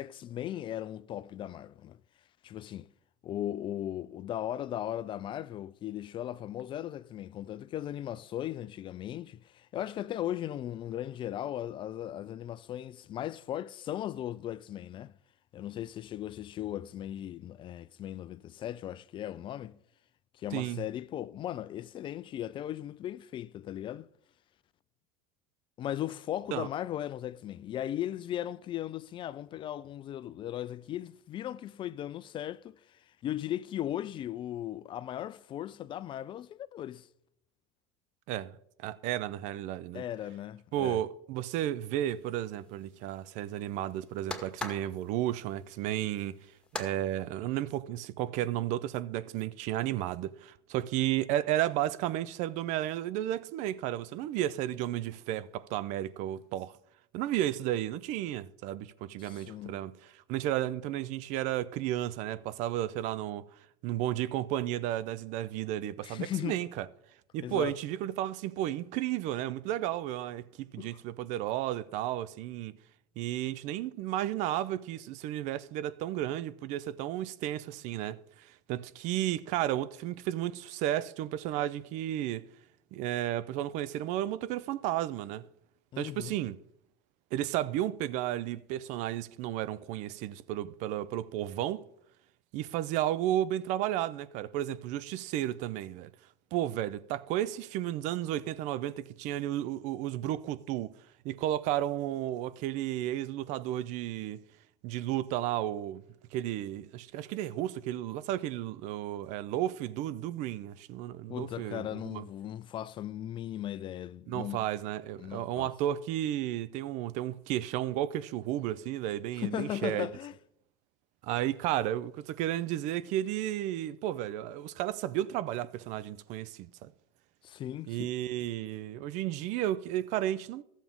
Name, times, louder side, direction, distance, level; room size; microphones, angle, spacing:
voice 1, 0.0-2.0 2.4-2.9 3.2-15.1 15.5-19.8 20.4-24.1 25.8-37.1 39.9-41.0 59.2-59.8 66.0-66.6 67.4-67.8 70.8-70.9 85.9-86.3 111.3-114.6 115.2-115.7 119.4-120.3 127.4-128.1, left 12 dB, 35° left, 0.3 m, -37 dB
voice 2, 20.5-20.8 26.5-26.7 38.3-38.5 38.8-40.0 40.7-46.4 46.7-56.7 57.1-63.4 63.8-66.9 67.3-72.7 73.2-82.5 82.9-85.4 86.0-86.6 87.3-91.9 92.5-96.1 96.5-100.9 101.2-104.4 104.8-106.0 106.3-112.2 114.3-120.1 121.2-126.9 127.9-130.6, right 13 dB, 55° right, 0.5 m, -33 dB
sound 1, 41.8-46.9, left 2 dB, 5° left, 1.8 m, -44 dB
14.0 x 7.2 x 3.6 m
hypercardioid pair, 85°, 14 cm